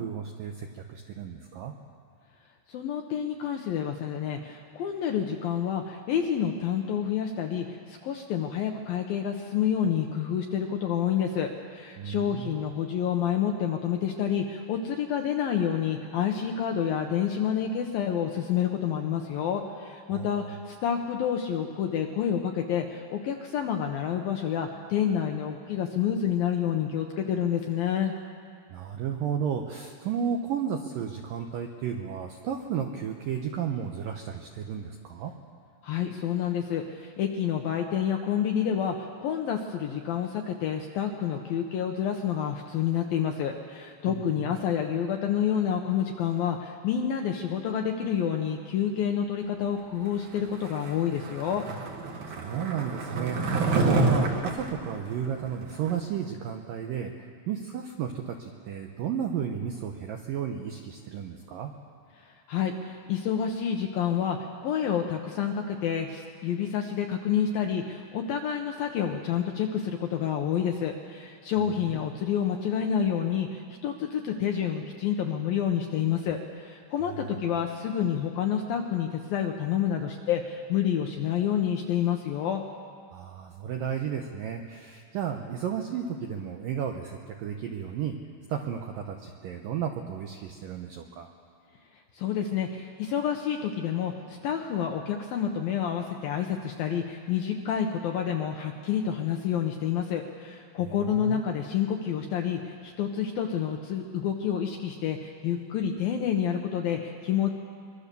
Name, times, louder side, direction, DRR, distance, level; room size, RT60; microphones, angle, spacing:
voice 1, 0.0-1.7 12.0-12.6 20.1-20.5 28.7-35.3 44.1-44.6 52.3-61.7 71.8-72.0 77.1-77.4 83.1-88.1 88.5-91.3 100.8-101.4, right 8 dB, 80° right, 3 dB, 2.0 m, -33 dB
voice 2, 2.7-28.1 35.8-51.6 62.2-82.6 92.1-107.6, left 8 dB, 75° left, 3 dB, 2.2 m, -29 dB
Skateboard, 50.5-56.0, right 3 dB, 50° right, 2.7 m, -29 dB
24.0 x 23.0 x 6.9 m, 2.2 s
omnidirectional pair, 5.4 m